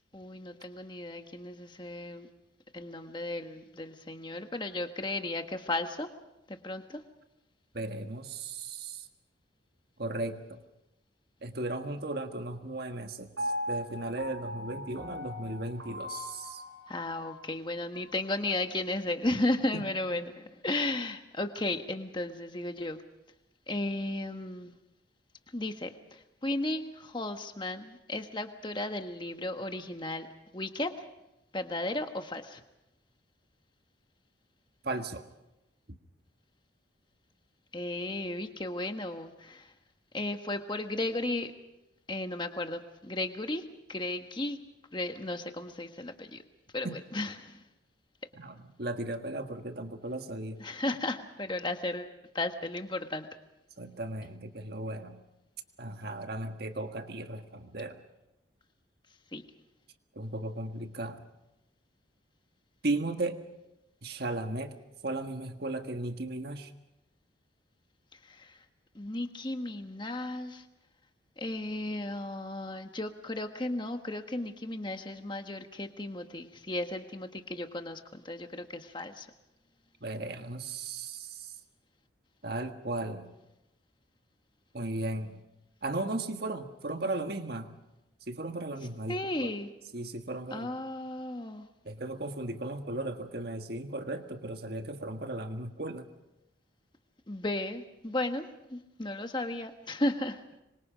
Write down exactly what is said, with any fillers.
Uy, no tengo ni idea de quién es ese, el nombre del, del señor, pero yo creería que falso, de pronto. Veremos. Correcto. Estuvieron juntos durante unos nueve meses, desde finales del dos mil veintiuno al dos mil veintidós. Ah, ok, bueno, ni tengo ni idea de quién es él, pero bueno. Ok, entonces digo yo. Em, dice, Winnie Holzman es la autora del libro original Wicked, ¿verdadero o falso? Falso. Eh, uy, qué bueno. Eh, fue por Gregory, eh, no me acuerdo, Gregory, Greggy, Gre- no sé cómo se dice el apellido, pero bueno, Ah, la tiré a pegar porque tampoco la sabía. pero la acertaste, es lo importante. Exactamente, que es lo bueno. Ajá, ahora me te toca a ti responder. Sí. Es un poco complicado. Timothée Chalamet fue a la misma escuela que Nicki Minaj. Nicki Minaj, eh, ah, yo creo que no, creo que Nicki Minaj es mayor que Timothy, si es el Timothy que yo conozco, entonces yo creo que es falso. Veremos. Tal cual. Muy bien. Ah, no, no, sí fueron. Fueron para la misma. Sí fueron para la misma, disculpa. Sí. Sí, sí fueron para la... Oh. Es que me confundí con los colores porque me decía incorrecto, pero sabía que fueron para la misma escuela. Ve, bueno, no lo sabía.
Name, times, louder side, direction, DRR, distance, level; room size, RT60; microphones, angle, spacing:
voice 1, 0.1-2.3 2.7-6.1 6.5-7.0 16.9-23.0 23.7-24.7 25.5-30.3 30.5-30.9 31.5-32.6 37.7-39.7 40.1-41.5 42.1-44.6 44.9-46.4 46.7-47.6 50.6-53.3 59.3-59.4 68.1-68.6 68.9-70.6 71.4-79.3 89.1-89.7 90.5-91.7 97.3-100.4, left 2 dB, 25° left, 6 dB, 1.4 m, -35 dB
voice 2, 7.7-9.1 10.0-10.6 11.4-16.6 19.7-19.8 34.8-35.3 46.8-46.9 48.3-50.6 53.8-55.2 55.8-58.0 60.1-61.2 62.8-63.4 64.0-64.7 65.0-66.7 80.0-81.5 82.4-83.3 84.7-85.4 85.8-87.7 88.3-89.5 89.9-90.7 91.8-96.1, right 2 dB, 55° right, 6 dB, 1.6 m, -36 dB
Piano, 13.4-17.5 17.9-18.0, left 1 dB, 75° right, 5.9 m, -38 dB
26.0 x 24.0 x 5.1 m, 0.93 s
head